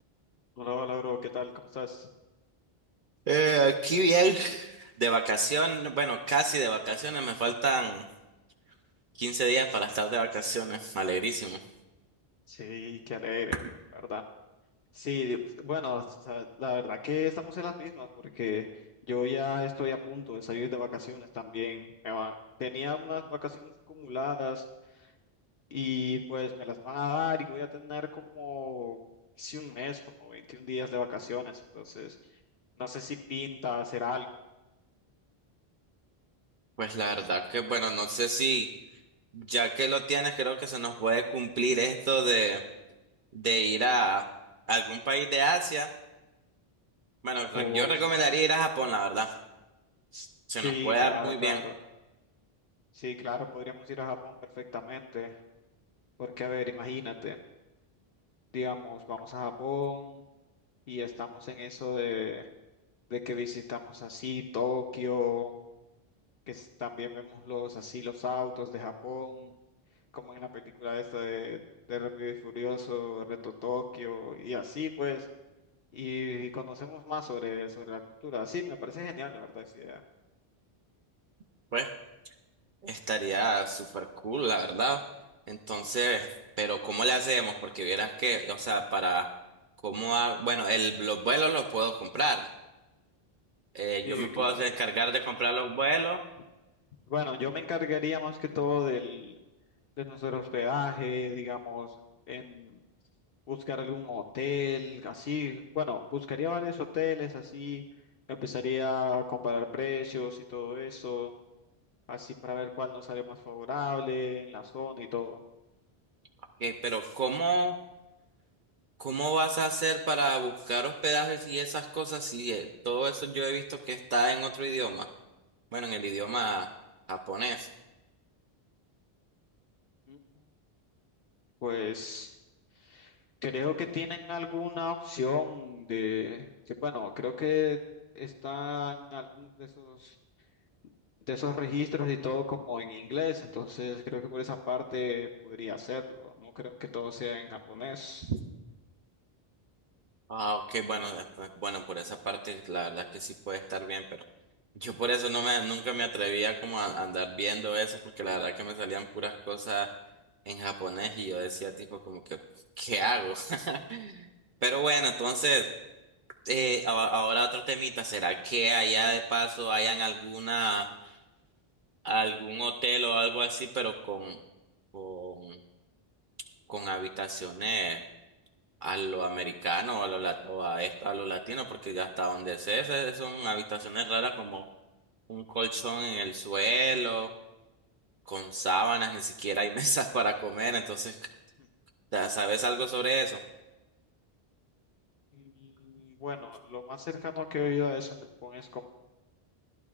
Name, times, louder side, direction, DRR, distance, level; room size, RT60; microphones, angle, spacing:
voice 1, 0.6-2.1 12.5-13.6 14.1-14.2 14.9-18.1 18.3-18.7 19.1-24.6 25.0-25.1 25.7-29.0 29.4-32.2 32.8-34.3 47.5-48.2 50.6-51.7 52.9-55.4 56.2-57.4 58.5-60.2 60.9-62.5 63.1-65.5 66.5-69.5 70.1-71.6 71.9-75.3 75.9-80.0 94.0-94.6 97.1-99.4 100.0-102.0 102.3-102.8 103.5-107.8 108.3-111.3 112.1-115.4 130.1-130.2 131.6-132.3 132.8-133.1 133.4-137.8 138.1-140.2 141.3-148.3 195.4-198.2 198.4-198.9, left 6 dB, 70° left, 5 dB, 0.9 m, -34 dB
voice 2, 3.3-8.1 9.2-11.6 36.8-38.7 39.3-42.6 43.3-44.2 44.7-45.9 47.2-49.3 50.1-51.6 81.7-81.9 82.8-85.0 85.5-86.3 86.6-89.3 89.8-92.5 93.7-96.2 116.6-117.7 119.0-125.1 125.7-126.7 127.1-127.7 148.3-148.4 150.3-154.0 154.8-159.9 160.5-162.4 162.8-164.3 164.6-165.7 166.5-171.1 172.0-174.4 174.9-175.6 176.7-178.0 178.8-184.6 185.3-187.3 188.3-191.2 192.1-193.4, right 3 dB, 55° right, 5 dB, 0.9 m, -29 dB
20.5 x 13.0 x 2.4 m, 1.0 s
omnidirectional pair, 1.0 m